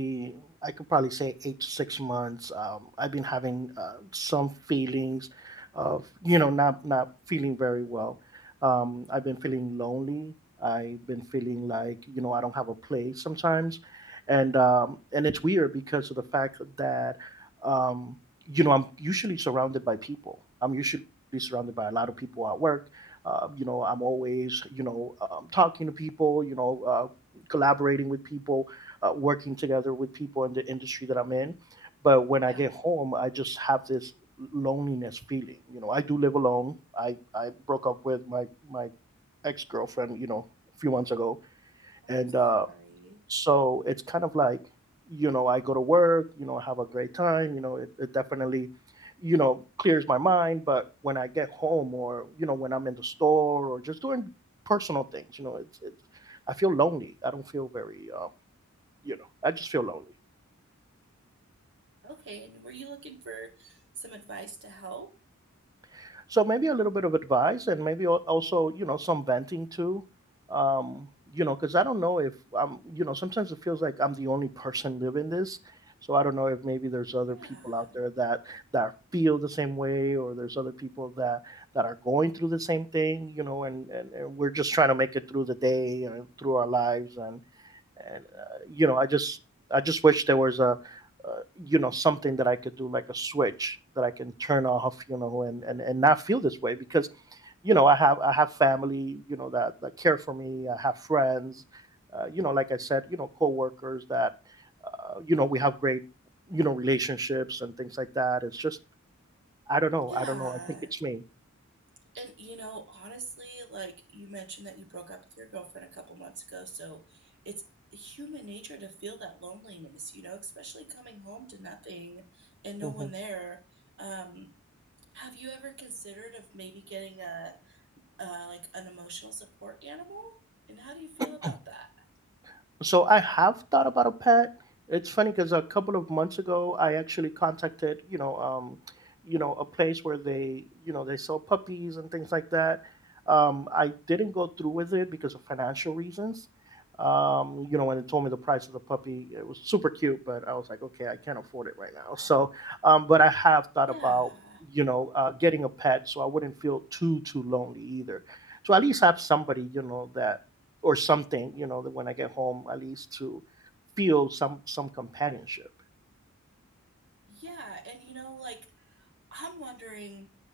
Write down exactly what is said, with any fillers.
I could probably say eight to six months, um, I've been having uh, some feelings of, you know, not not feeling very well. Um, I've been feeling lonely. I've been feeling like, you know, I don't have a place sometimes, and um, and it's weird because of the fact that, um, you know, I'm usually surrounded by people. I'm usually surrounded by a lot of people at work. Uh, you know, I'm always, you know, um, talking to people, you know, uh, collaborating with people, uh, working together with people in the industry that I'm in. But when I get home, I just have this loneliness feeling. You know, I do live alone. I, I broke up with my, my ex-girlfriend, you know, a few months ago. I'm And so uh, sorry. so it's kind of like, you know, I go to work, you know, I have a great time, you know, it, it definitely, you know, clears my mind. But when I get home or, you know, when I'm in the store or just doing personal things, you know, it's, it's, I feel lonely. I don't feel very, um, you know, I just feel lonely. Okay, and were you looking for some advice to help? So maybe a little bit of advice and maybe al- also, you know, some venting too. Um, you know, because I don't know if I'm, you know, sometimes it feels like I'm the only person living this. So I don't know if maybe there's other people out there that that feel the same way, or there's other people that that are going through the same thing, you know, and and, and we're just trying to make it through the day and through our lives, and and uh, you know, I just I just wish there was a uh, you know, something that I could do, like a switch that I can turn off, you know, and and and not feel this way because, you know, I have I have family, you know, that that care for me. I have friends, uh, you know, like I said, you know, coworkers that, uh, you know, we have great, you know, relationships and things like that. It's just I don't know, I don't know. I think Yeah. it's me. And you know, honestly, like you mentioned that you broke up with your girlfriend a couple months ago, so it's human nature to feel that loneliness, you know, especially coming home to nothing and no one hmm there. Um, have you ever considered of maybe getting a, uh, like an emotional support animal? And how do you feel about that? So I have thought about a pet. It's funny because a couple of months ago, I actually contacted, you know, um, you know, a place where they, you know, they sell puppies and things like that. Um, I didn't go through with it because of financial reasons. Um, you know, when they told me the price of the puppy, it was super cute, but I was like, okay, I can't afford it right now. So, um, but I have thought about, Yeah. you know, uh, getting a pet so I wouldn't feel too, too lonely either. So at least have somebody, you know, that or something, you know, that when I get home, at least to feel some some companionship. Yeah, and you know, like I'm wondering.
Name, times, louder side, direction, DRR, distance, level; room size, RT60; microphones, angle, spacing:
voice 1, 0.0-10.3 10.6-18.1 18.5-20.4 20.6-21.0 21.3-27.1 27.5-31.5 31.8-34.1 34.4-38.9 39.4-40.4 40.8-41.4 42.1-42.7 43.3-44.6 45.1-48.7 49.0-54.3 54.7-55.9 56.3-58.3 59.0-60.0 65.9-70.0 70.5-71.1 71.3-75.6 76.1-77.4 77.6-87.4 88.0-89.4 89.7-97.1 97.4-101.6 102.1-104.3 105.0-106.0 106.5-108.8 109.7-110.6 110.9-111.2 122.8-123.1 131.4-131.5 132.5-132.6 132.8-134.5 134.9-138.8 139.2-142.8 143.3-146.4 147.0-154.3 154.7-160.4 160.8-163.4 164.0-165.6, right 2 dB, 15° right, 13 dB, 0.6 m, -27 dB
voice 2, 42.0-43.2 62.0-65.1 77.3-78.0 110.1-110.9 112.1-117.6 117.9-123.6 124.0-124.5 125.1-127.8 128.2-130.4 130.7-131.9 153.9-154.6 167.3-168.6 169.0-169.1 169.3-170.3, right 3 dB, 55° right, 3 dB, 2.4 m, -43 dB
10.5 x 5.0 x 5.5 m, 0.30 s
head